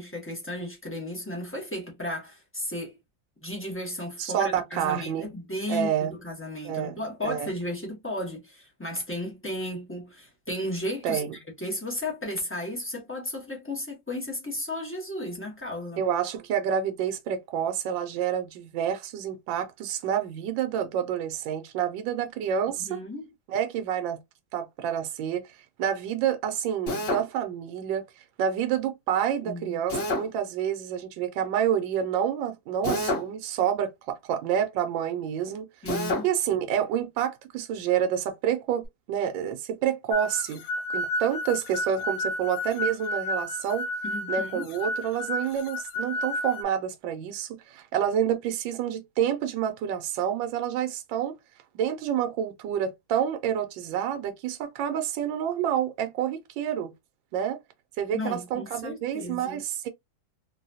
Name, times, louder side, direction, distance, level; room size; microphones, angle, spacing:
voice 1, 0.0-3.0 3.4-11.2 11.6-16.0 22.8-23.3 29.4-29.8 35.8-36.2 44.0-44.6 58.1-59.6, left 1 dB, 15° left, 0.4 m, -34 dB
voice 2, 4.2-5.3 5.7-6.1 6.6-7.5 11.0-11.4 16.0-23.0 23.5-24.2 24.5-25.5 25.8-28.0 28.4-35.7 36.2-40.6 40.9-43.9 44.3-51.3 51.7-56.9 57.3-57.6 58.0-59.9, right 9 dB, 75° right, 1.3 m, -28 dB
Drill, 26.9-27.3 29.9-30.3 32.8-33.3 35.9-36.3, left 1 dB, 55° left, 1.6 m, -27 dB
sound 1, 40.1-46.6, left 1 dB, 75° left, 1.3 m, -31 dB
3.8 x 2.2 x 2.6 m
omnidirectional pair, 2.2 m